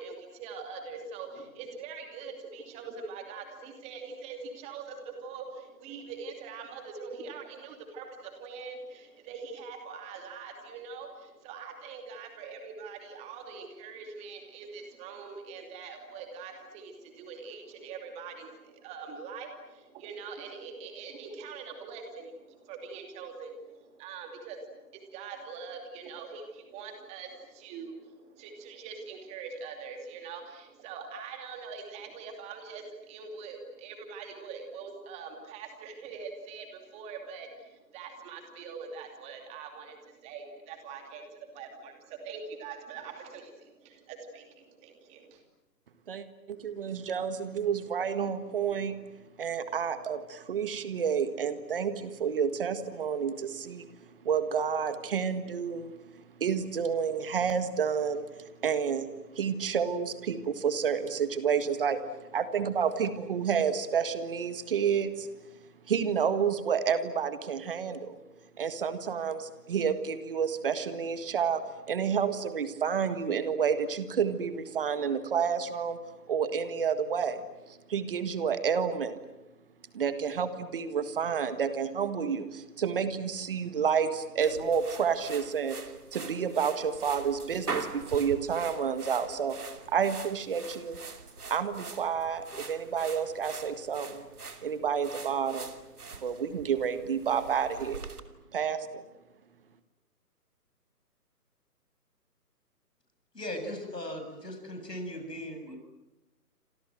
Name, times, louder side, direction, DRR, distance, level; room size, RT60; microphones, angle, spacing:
voice 1, 0.0-45.4, right 5 dB, 15° right, 4 dB, 2.7 m, -43 dB
voice 2, 46.1-49.0 49.4-53.9 54.2-55.9 56.4-59.1 59.3-62.0 62.3-65.3 65.9-68.2 68.6-71.6 71.9-76.0 76.3-77.5 77.9-79.2 79.9-85.8 86.1-89.6 89.9-91.0 91.5-94.3 94.6-95.7 96.2-98.0 98.5-99.0, right 7 dB, 35° right, 11 dB, 1.8 m, -30 dB
sound 1, 84.4-98.2, right 4 dB, 65° right, 2.9 m, -43 dB
voice 3, 103.3-105.8, left 1 dB, 80° left, 6 dB, 7.8 m, -38 dB
28.5 x 27.0 x 7.8 m, 1.0 s
figure-of-eight pair, 145°, 48 cm